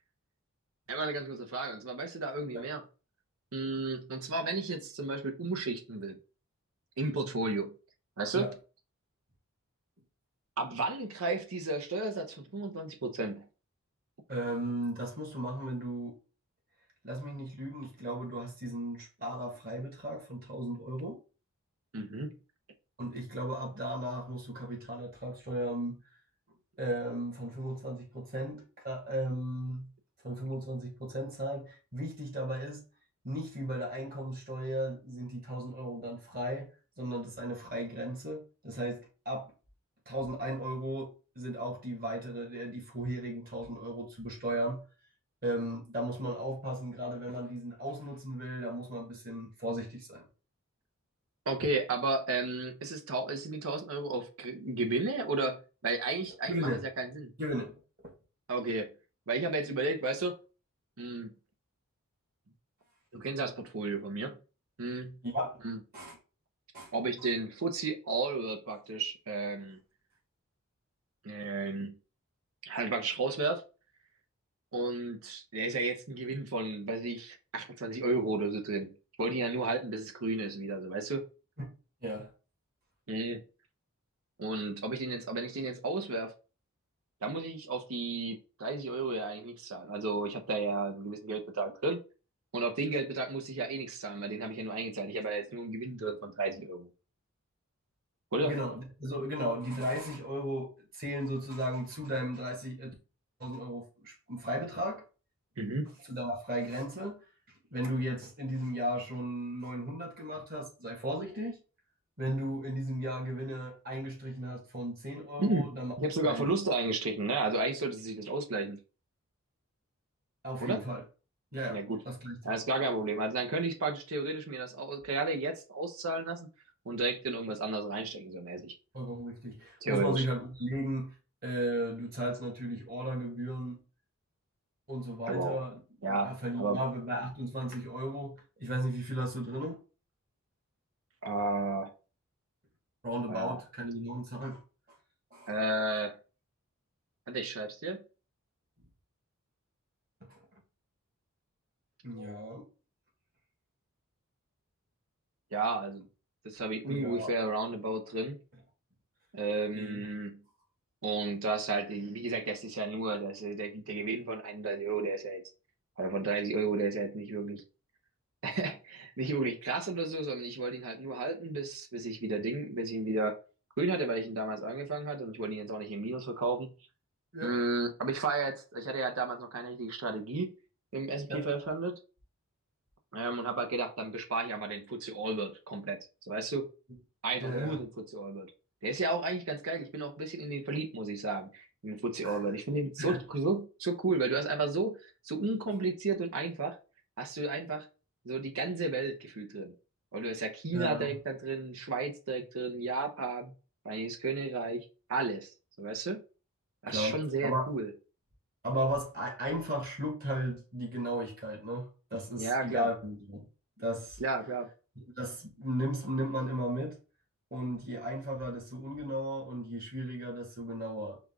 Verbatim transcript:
Einmal eine ganz kurze Frage. Und zwar, weißt du da irgendwie mehr? Mm, Und zwar, wenn ich jetzt zum Beispiel umschichten will im Portfolio, weißt Ja. du, ab wann greift dieser Steuersatz von fünfundzwanzig Prozent? Ähm, das musst du machen, wenn du, lass mich nicht lügen, ich glaube, du hast diesen Sparerfreibetrag von tausend Euro. Mhm. Und ich glaube, ab danach musst du Kapitalertragssteuer ähm, von fünfundzwanzig Prozent, ähm, von fünfundzwanzig Prozent zahlen. Wichtig dabei ist, nicht wie bei der Einkommenssteuer sind die tausend Euro dann frei, sondern das ist eine Freigrenze. Das heißt, ab tausendeins Euro sind auch die weitere, die vorherigen tausend Euro zu besteuern. Ähm, da muss man aufpassen, gerade wenn man diesen ausnutzen will, da muss man ein bisschen vorsichtig sein. Okay, aber ähm, ist es tau ist es die tausend Euro auf G Gewinne oder? Weil eigentlich, eigentlich macht das ja Gewinne, keinen Sinn. Gewinne. Okay, weil ich habe jetzt überlegt, weißt du, hm, du kennst das Portfolio von mir, hm, Ja. hm, ob ich den F T S E All World praktisch ähm, ähm, halt praktisch rauswerf. Und der ist ja jetzt ein Gewinn von, weiß ich, achtundzwanzig Euro oder so drin. Ich wollte ihn ja nur halten, bis es grün ist wieder, so, weißt du? Ja. Mhm. Und ob ich den jetzt, aber wenn ich den jetzt auswerf, dann muss ich auf die dreißig Euro ja eigentlich nichts zahlen. Also ich habe da ja einen gewissen Geldbetrag drin. Und auf den Geldbetrag muss ich ja eh nichts zahlen, weil den habe ich ja nur eingezahlt. Ich habe ja jetzt nur einen Gewinn drin von dreißig Euro. Oder? Genau, also genau, die dreißig Euro zählen sozusagen zu deinem dreißigtausend Euro Freibetrag, Mhm. zu deiner Freigrenze. Wenn du jetzt in diesem Jahr schon neunhundert gemacht hast, sei vorsichtig. Wenn du in diesem Jahr Gewinne eingestrichen hast von zehn Euro, Hm. dann Ich habe machst du sogar einen, Verluste eingestrichen, ne? Also eigentlich sollte sich das ausgleichen, auf jeden oder? Fall. Ja, Ja, ja, gut. das gleicht Das ist sich gar aus. kein Problem. Also dann könnte ich praktisch theoretisch mir das aus, gerade jetzt auszahlen lassen und direkt in irgendwas anderes reinstecken, so mäßig. Vollkommen richtig. Muss man sich Theoretisch. halt überlegen, äh, du zahlst natürlich Ordergebühren und so Aber, weiter. Da ja, verliert aber man bei achtundzwanzig Euro. Ich weiß nicht, wie viel hast du drin? äh, Roundabout, äh, keine genauen Zahlen. äh, warte, ich schreib's dir. Ja, Ja, also das habe ich ja. ungefähr roundabout drin. Mhm. Ähm, und das halt, wie gesagt, das ist ja nur, das ist der, der Gewinn von einunddreißig Euro, der ist ja jetzt, oder von dreißig Euro, der ist ja jetzt nicht wirklich, nicht wirklich krass oder so, sondern ich wollte ihn halt nur halten, bis, bis ich wieder Ding, bis ich ihn wieder grün hatte, weil ich ihn damals angefangen hatte und ich wollte ihn jetzt auch nicht im Minus verkaufen. Ja, Mm, Aber ich fahre jetzt, ich hatte ja damals noch keine richtige Strategie im S und P ja, fünfhundert ähm, und habe halt gedacht, dann bespare ich aber den F T S E All World komplett. So, weißt du? Einfach ja, nur ja. den F T S E All World. Der ist ja auch eigentlich ganz geil. Ich bin auch ein bisschen in den verliebt, muss ich sagen. In den F T S E All World. Ich finde den so, so, so cool, weil du hast einfach so, so unkompliziert und einfach, hast du einfach so die ganze Welt gefühlt drin. Und du hast ja China Ja, direkt da drin, Schweiz direkt drin, Japan, Vereinigtes Königreich, alles. So, weißt du? Das ist klar. schon sehr Aber, cool. aber was ei- einfach schluckt halt die Genauigkeit, ne? Das ist Ja, klar. egal wo. Das, Klar, klar. das nimmst, nimmt man immer mit. Und je einfacher, desto ungenauer und je schwieriger, desto genauer.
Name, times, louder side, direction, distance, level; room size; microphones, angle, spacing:
voice 1, 0.9-2.8 3.5-6.2 7.0-7.7 8.2-8.5 10.6-13.5 21.9-22.3 51.5-57.3 58.5-58.9 59.3-60.3 61.0-61.3 63.1-64.3 64.8-65.2 65.6-65.8 66.9-69.8 71.2-72.0 72.6-73.6 74.7-81.2 83.1-83.4 84.4-86.3 87.2-92.0 92.5-96.9 98.3-98.5 105.6-105.9 115.4-115.7 116.0-118.8 120.6-120.8 121.7-122.0 122.4-126.5 126.9-128.8 129.8-130.3 135.3-135.6 136.0-136.8 141.2-141.9 143.3-143.6 145.5-146.2 147.3-148.0 155.5-156.1 156.4-158.4 159.3-160.4 161.0-165.4 166.0-167.6 168.4-173.3 173.8-176.7 177.4-180.5 180.9-182.0 183.1-186.6 187.2-188.5 188.8-196.8 197.2-197.9 198.2-199.7 200.1-203.5 203.8-204.8 205.1-205.5 205.8-206.2 206.8-207.9 212.4-212.9 214.2-214.7, right 3 dB, 85° right, 0.9 m, -33 dB
voice 2, 14.3-16.2 17.0-21.2 23.0-26.0 26.8-29.9 30.2-32.8 33.2-36.7 37.0-39.5 40.0-44.8 45.4-50.2 56.5-56.8 57.4-57.7 65.2-65.6 65.9-66.2 66.7-66.9 81.6-81.7 82.0-82.3 98.4-102.9 103.4-105.0 106.1-107.2 107.7-111.6 112.2-115.9 116.3-116.5 120.4-121.0 121.5-121.8 122.0-122.5 128.9-131.1 131.4-133.8 134.9-135.8 136.1-139.8 143.0-144.6 145.3-145.5 150.3-150.6 152.0-152.7 156.9-157.3 159.7-160.0 177.3-177.5 181.3-181.4 187.4-187.8 192.2-192.4 193.0-193.2 200.7-201.1 206.9-207.2 207.4-207.7 208.6-213.4 213.8-214.2 214.9-217.0 217.5-221.2, right 1 dB, 45° right, 1.6 m, -35 dB
5.0 x 2.5 x 3.6 m
head